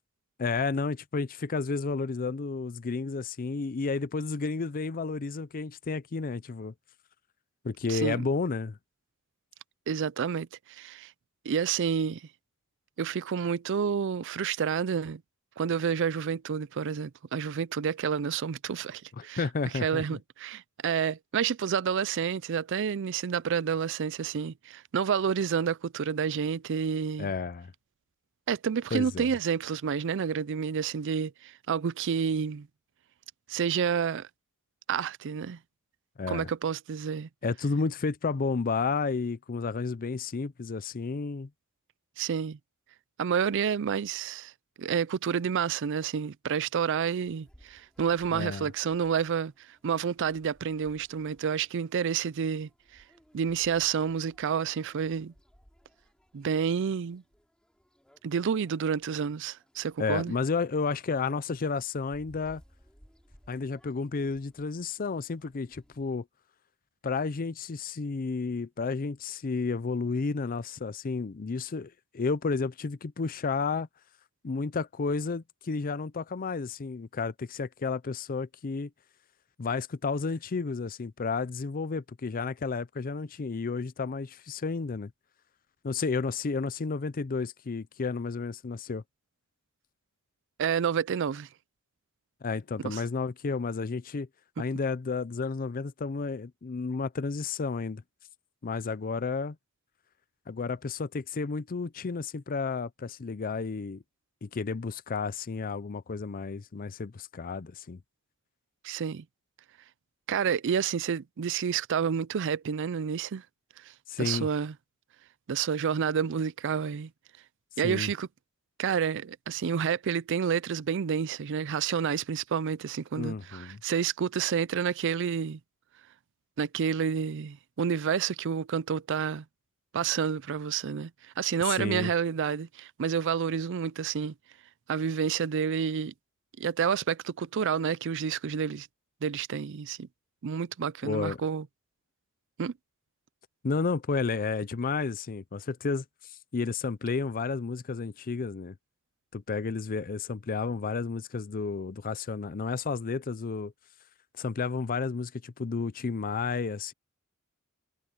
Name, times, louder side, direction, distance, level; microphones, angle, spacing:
voice 1, 0.4-6.7 7.6-8.8 19.2-20.0 27.2-27.7 28.9-29.3 36.2-36.5 37.4-41.5 48.3-48.7 60.0-62.6 63.5-66.3 67.0-73.9 74.4-78.9 79.6-85.1 85.8-89.0 92.4-94.3 94.6-98.0 98.6-99.6 100.5-104.0 104.4-108.0 114.1-114.5 117.8-118.1 123.1-123.8 131.7-132.1 141.0-141.4 143.6-148.7 149.3-153.7 154.4-156.9, left 4 dB, 40° left, 0.5 m, -31 dB
voice 2, 7.9-8.3 9.9-11.1 11.5-12.2 13.0-15.2 15.6-19.4 19.8-27.3 28.5-32.7 33.5-34.3 34.9-35.6 36.3-37.3 42.2-42.6 43.2-44.5 44.8-49.5 49.8-53.0 53.3-55.3 56.3-57.2 58.2-60.3 90.6-91.5 92.8-93.0 108.8-109.2 110.3-113.4 114.2-114.7 115.5-117.1 117.8-118.3 118.8-125.6 126.6-129.4 129.9-131.1 131.4-134.3 134.9-136.1 136.6-138.9 139.2-140.1 140.4-141.7 142.6-142.7, right 7 dB, 60° right, 0.4 m, -29 dB
sound 1, 47.1-66.2, equal, 5° left, 2.8 m, -62 dB
head